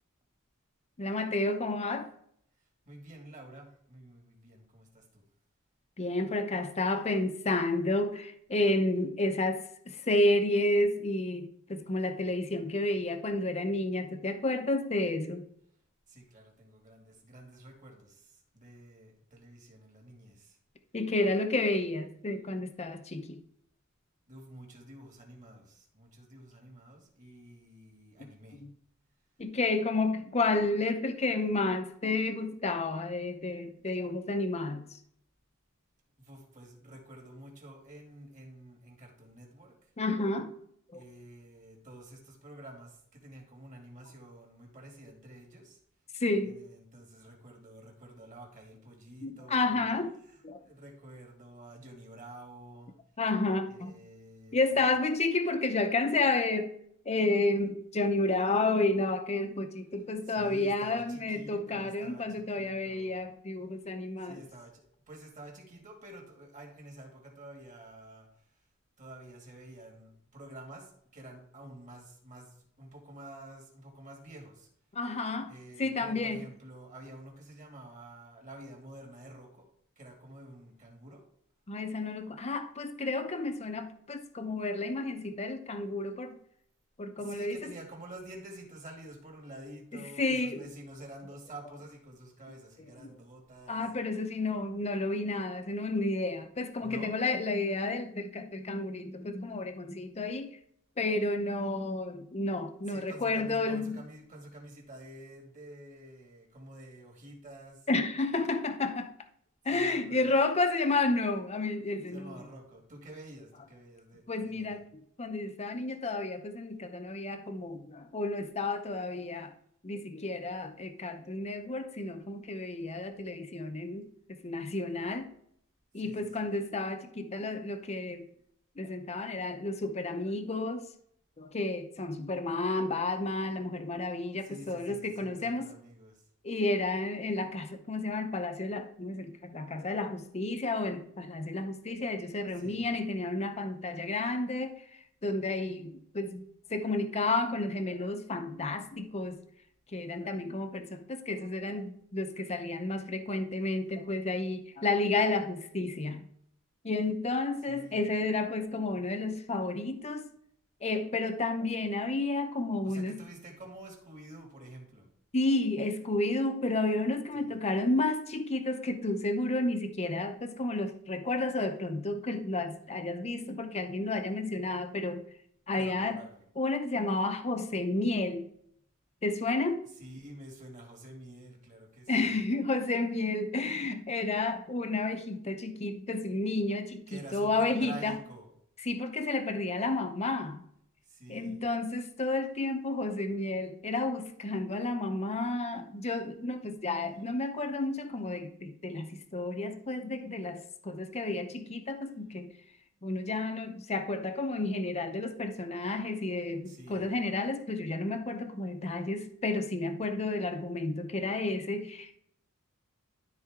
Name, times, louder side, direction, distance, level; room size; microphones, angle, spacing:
voice 1, 1.0-2.1 6.0-15.5 20.9-23.4 28.2-28.3 28.6-28.7 29.4-34.8 40.0-40.5 40.9-41.0 46.2-46.6 49.2-50.1 50.4-50.6 53.2-53.9 54.5-56.7 57.1-64.4 74.9-75.5 75.8-76.5 81.7-86.4 87.0-87.7 89.9-90.6 93.0-93.1 93.7-100.6 101.0-104.0 107.9-109.1 109.7-112.4 114.3-114.9 115.2-119.5 119.8-125.3 125.9-128.3 128.8-130.9 131.4-135.7 136.4-144.8 145.2-146.4 146.7-149.4 149.9-156.2 156.8-160.3 160.8-163.2 165.3-175.3 175.7-176.2 176.6-178.5 179.2-179.9 182.1-188.2 188.8-190.6 191.3-202.5 203.0-212.2, left 2 dB, 30° left, 0.7 m, -31 dB
voice 2, 2.6-5.2 16.1-20.6 24.3-28.6 36.2-39.9 40.9-45.8 46.4-49.9 50.3-52.9 53.7-54.9 60.3-63.2 64.2-68.6 69.0-74.7 75.5-79.7 80.0-81.2 87.2-93.8 96.8-97.1 102.9-107.9 109.7-110.4 112.1-114.8 126.0-126.3 134.4-136.2 142.5-142.9 157.7-158.1 162.8-165.1 167.3-167.6 175.7-176.5 179.9-182.4 187.1-188.5 191.0-191.7 197.1-197.2 206.7-207.1, right 1 dB, 35° right, 2.3 m, -49 dB
12.5 x 4.2 x 3.7 m
head